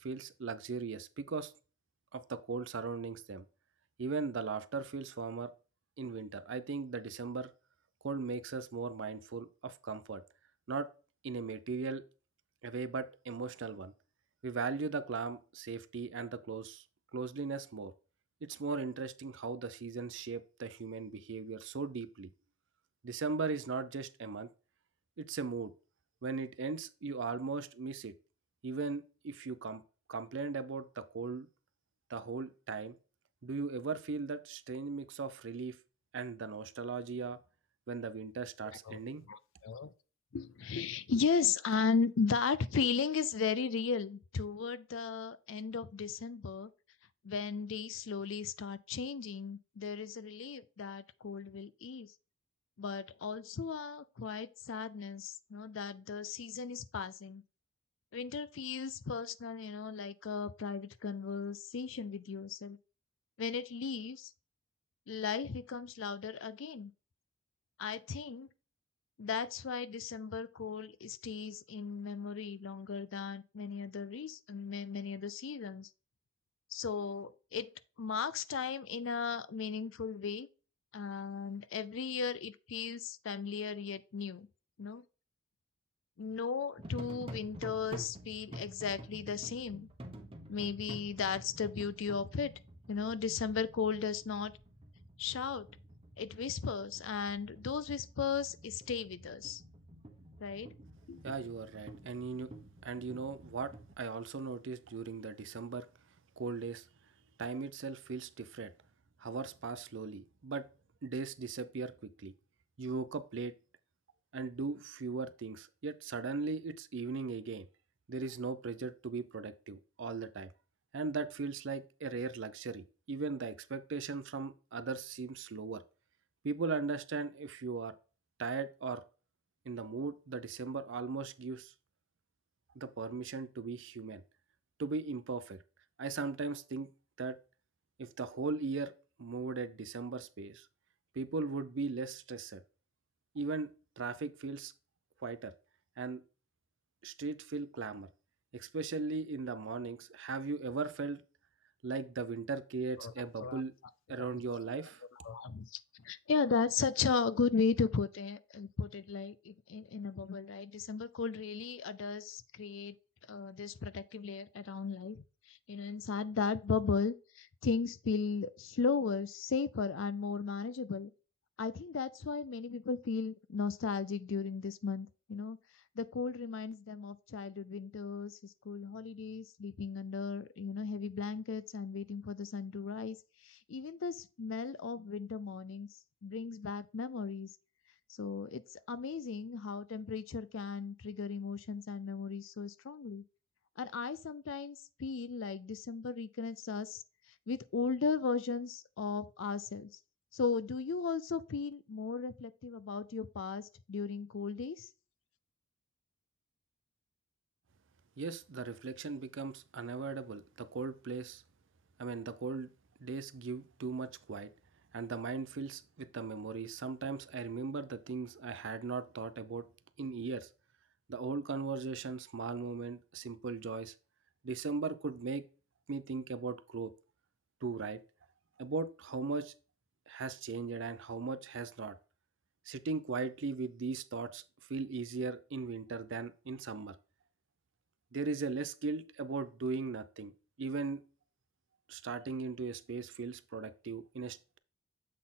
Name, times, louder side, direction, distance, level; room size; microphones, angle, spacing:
voice 1, 0.0-1.5 2.1-3.4 4.0-5.5 6.0-7.5 8.0-10.2 10.7-10.9 11.2-12.0 12.6-13.9 14.4-16.8 17.1-17.9 18.4-22.3 23.0-24.5 25.2-25.7 26.2-28.1 28.6-29.8 30.1-31.5 32.1-33.0 33.4-35.8 36.1-37.4 37.9-39.2 101.2-102.5 102.8-105.9 106.4-106.9 107.4-108.7 109.2-110.7 111.0-111.9 112.2-112.3 112.8-113.5 114.3-117.7 118.1-120.5 120.9-125.8 126.4-127.9 128.4-129.0 129.7-131.7 132.8-134.2 134.8-135.6 136.0-136.9 137.2-137.4 138.0-138.9 139.2-140.7 141.1-142.6 143.3-144.7 145.2-145.5 146.0-146.2 147.0-148.1 148.5-151.2 151.8-153.7 154.1-155.0 208.2-211.4 212.0-212.7 213.0-214.5 214.9-219.7 220.0-220.5 221.1-223.9 224.4-225.4 225.9-226.9 227.6-228.0 228.6-229.5 230.1-232.0 232.7-234.4 234.7-237.0 238.1-240.3 240.6-241.0 241.9-244.6, right 4 dB, 65° right, 0.5 m, -38 dB
voice 2, 38.6-39.0 39.3-39.9 40.3-46.7 47.2-52.1 52.8-57.4 58.1-62.8 63.4-64.3 65.1-66.9 67.8-68.5 69.2-75.9 76.7-77.7 78.0-80.5 80.9-84.5 84.8-85.0 86.2-89.9 90.5-92.5 92.9-94.5 95.2-95.7 96.2-99.6 100.4-100.7 101.1-101.2 153.0-153.1 153.4-153.6 154.2-154.3 155.2-163.0 163.3-171.1 171.6-175.6 176.0-178.3 178.6-183.2 183.4-185.9 186.2-187.5 188.2-193.2 193.8-197.0 197.5-199.9 200.3-204.9, left 5 dB, 65° left, 0.5 m, -36 dB
sound 1, 86.8-103.9, right 1 dB, 25° right, 1.0 m, -50 dB
7.5 x 4.3 x 3.7 m
head